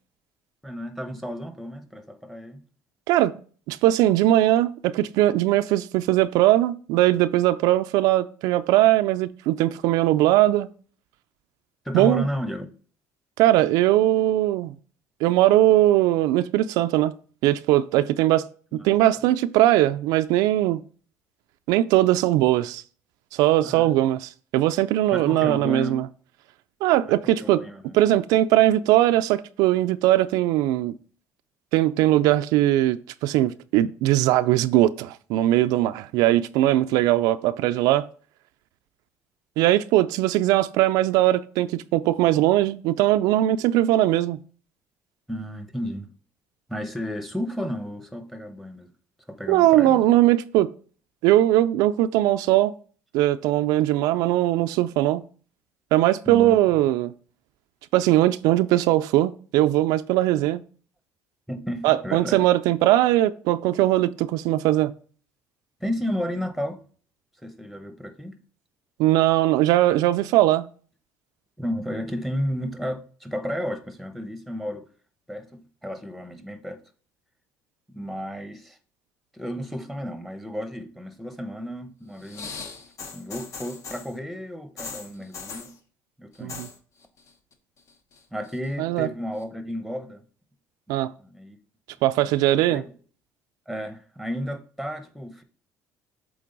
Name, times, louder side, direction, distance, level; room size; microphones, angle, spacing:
voice 1, 0.6-2.6 11.8-12.7 18.7-18.9 23.6-23.9 25.1-26.0 27.1-28.0 45.3-46.1 46.7-48.9 49.3-50.0 56.3-56.6 61.5-62.4 65.8-66.8 67.4-68.4 71.6-74.9 75.3-76.8 77.9-78.8 79.3-82.5 83.0-85.7 86.2-86.7 88.3-90.2 91.2-91.6 92.7-92.9 93.7-95.4, equal, ahead, 0.9 m, -32 dB
voice 2, 3.7-10.7 11.9-12.3 13.4-14.7 15.2-17.1 17.4-18.5 18.7-20.8 21.7-22.8 23.3-26.1 26.8-27.6 27.9-31.0 31.7-38.1 39.6-44.4 49.5-50.7 51.2-52.7 53.1-55.2 55.9-57.1 57.9-60.6 61.8-64.9 69.0-70.7 86.4-86.7 88.8-89.1 90.9-91.1 92.0-92.8, right 14 dB, 80° right, 0.3 m, -20 dB
sound 1, 82.2-84.1 84.8-85.7 86.3-86.8 87.0-87.5 87.9-88.7 89.4-89.5, left 5 dB, 55° left, 1.0 m, -39 dB
7.6 x 3.7 x 3.9 m
cardioid pair, 110°, 6 cm